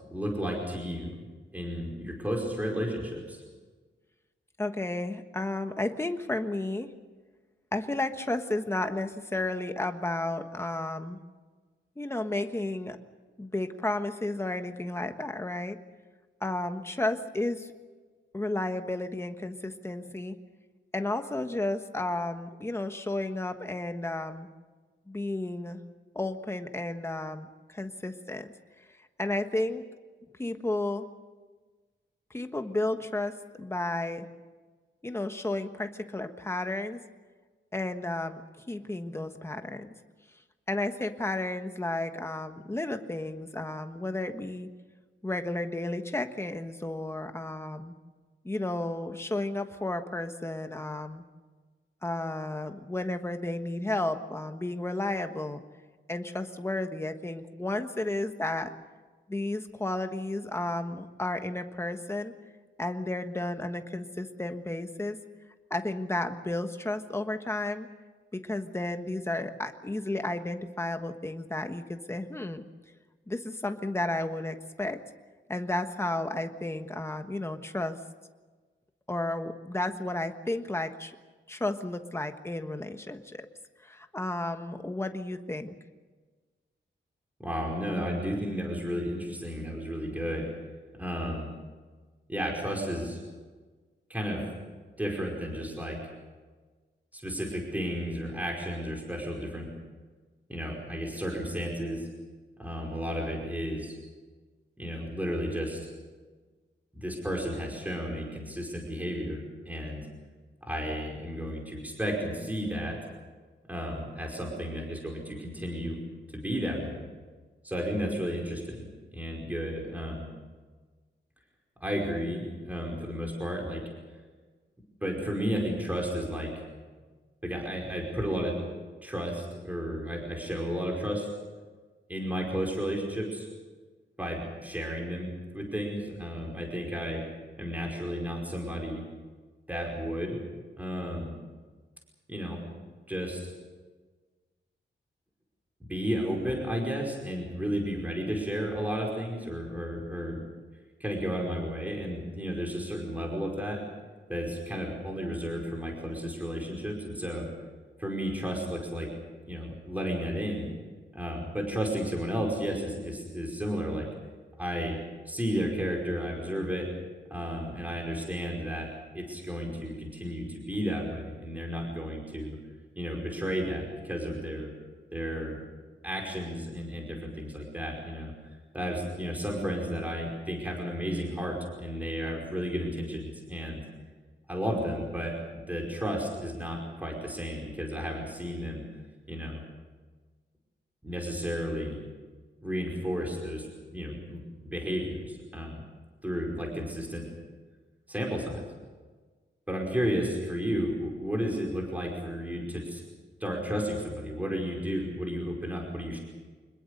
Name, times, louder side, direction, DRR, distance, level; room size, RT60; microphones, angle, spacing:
voice 1, 0.1-1.2 1.5-3.4 87.4-90.4 91.0-91.5 92.3-93.2 94.1-94.4 95.0-96.0 97.1-99.7 100.5-102.1 102.6-104.0 104.8-105.9 106.9-110.1 110.6-113.0 113.7-116.0 116.3-117.1 117.6-118.9 119.1-120.3 121.8-123.8 125.0-126.6 127.4-128.5 129.0-131.3 132.1-133.5 134.2-137.2 137.6-139.0 139.7-140.4 140.8-141.4 142.3-142.6 143.1-143.5 145.8-150.4 151.0-153.8 154.3-157.5 158.0-159.1 159.5-160.7 161.1-164.1 164.6-165.0 165.2-166.9 167.3-168.9 169.1-172.6 172.9-174.7 175.1-175.6 176.0-178.3 178.7-183.8 184.5-188.8 189.3-189.6 191.0-192.2 192.6-195.8 196.2-197.3 198.1-198.6 199.7-203.0 203.4-206.2, equal, 10° right, -1 dB, 5.1 m, -33 dB
voice 2, 4.6-6.9 7.7-11.2 12.0-13.0 13.4-15.8 16.4-17.7 18.3-20.4 20.9-24.5 25.1-25.8 26.1-28.5 29.2-29.8 30.4-31.0 32.3-34.3 35.0-37.0 37.7-38.4 38.7-39.9 40.7-44.7 45.2-47.9 48.4-51.2 52.0-55.6 56.1-58.7 59.3-62.3 62.8-65.2 65.7-67.9 68.4-72.7 73.3-75.0 75.5-78.0 79.1-81.1 81.5-83.5 83.8-85.7, left 2 dB, 15° left, 7 dB, 1.4 m, -32 dB
26.0 x 21.0 x 6.7 m, 1.4 s
wide cardioid pair, 160°, 20 cm